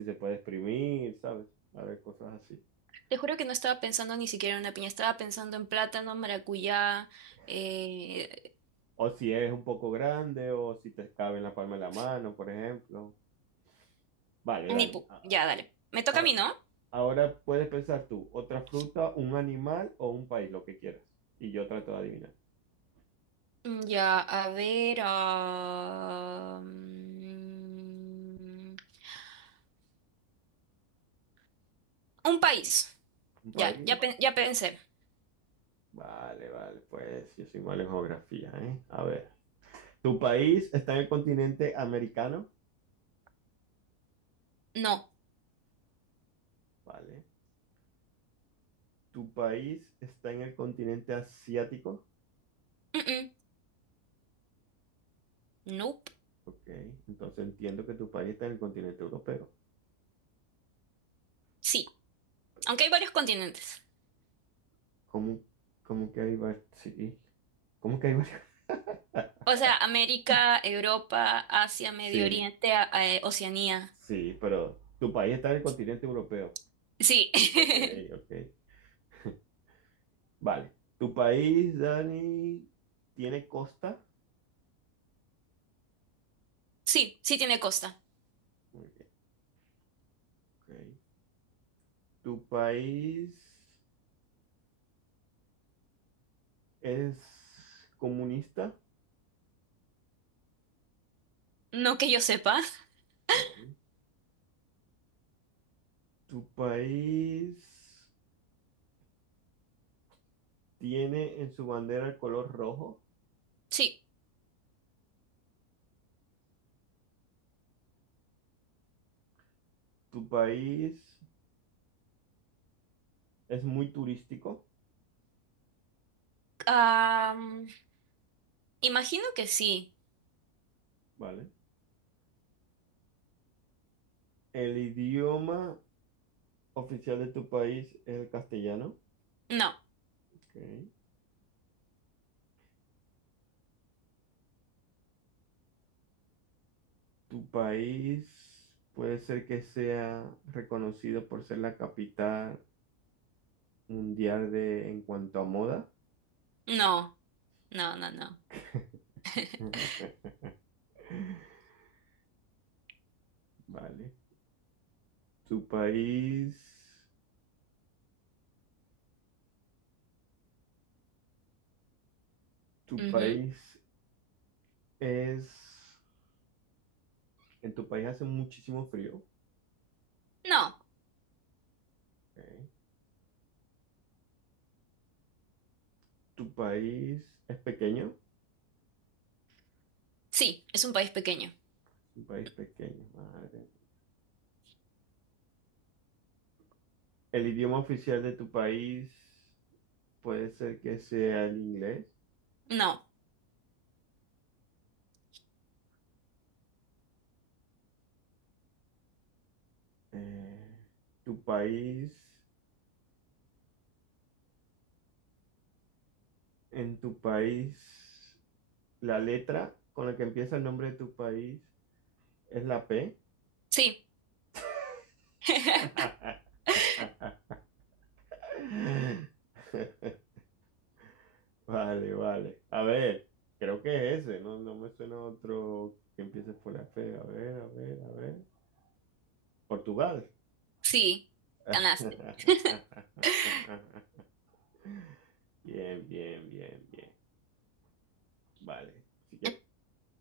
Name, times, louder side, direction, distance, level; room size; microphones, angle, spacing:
voice 1, 0.0-1.4 1.7-2.4 7.4-7.7 9.0-13.1 14.4-15.2 16.1-16.3 16.9-21.0 21.4-22.3 33.4-34.0 35.9-39.3 39.6-42.5 46.9-47.2 49.1-52.0 56.7-59.5 65.1-65.4 65.9-67.1 67.8-69.3 70.3-70.4 72.1-72.5 74.0-74.7 75.0-76.5 77.7-78.5 79.1-79.3 80.4-80.7 81.0-82.7 83.2-84.0 88.7-88.9 90.7-90.9 92.2-93.6 96.8-98.7 106.3-108.1 110.8-113.0 120.1-121.1 123.5-124.6 131.2-131.5 134.5-135.8 136.8-138.9 140.5-140.9 147.3-148.7 149.0-152.6 153.9-155.9 158.5-158.8 159.6-160.1 160.4-160.5 161.0-161.6 163.7-164.1 165.5-167.0 172.9-173.8 175.0-176.0 177.6-179.2 182.4-182.7 186.4-188.1 192.2-193.7 197.3-199.4 200.2-202.0 210.1-210.8 211.3-212.3 216.7-218.3 219.0-219.7 220.0-221.6 222.5-223.1 224.5-225.1 225.7-226.4 227.0-227.3 228.4-229.3 229.6-230.2 231.0-231.1 231.7-233.2 233.6-235.9 236.2-238.4 239.7-240.3 241.7-242.3 243.7-243.8 244.8-245.2 245.6-247.0 248.6-248.9 249.4-249.5, right 9 dB, 80° right, 1.3 m, -34 dB
voice 2, 3.1-8.3 11.9-12.0 14.7-14.9 15.2-15.6 15.9-16.5 23.6-28.8 29.0-29.4 32.2-32.9 33.5-34.8 44.7-45.0 52.9-53.3 55.7-55.9 61.6-61.8 62.7-63.8 69.5-73.9 77.0-78.0 86.9-87.9 101.7-102.8 103.3-103.6 113.7-113.9 126.7-127.8 128.8-129.8 139.5-139.7 156.7-157.1 157.7-158.4 159.2-160.0 173.0-173.4 180.4-180.7 190.3-191.5 202.7-203.0 223.7-223.9 225.4-226.1 226.7-227.0 240.8-241.2 241.7-242.0 242.5-242.7 243.2-243.7 249.4-249.5, right 8 dB, 60° right, 0.9 m, -29 dB
9.0 x 3.4 x 3.8 m
omnidirectional pair, 1.6 m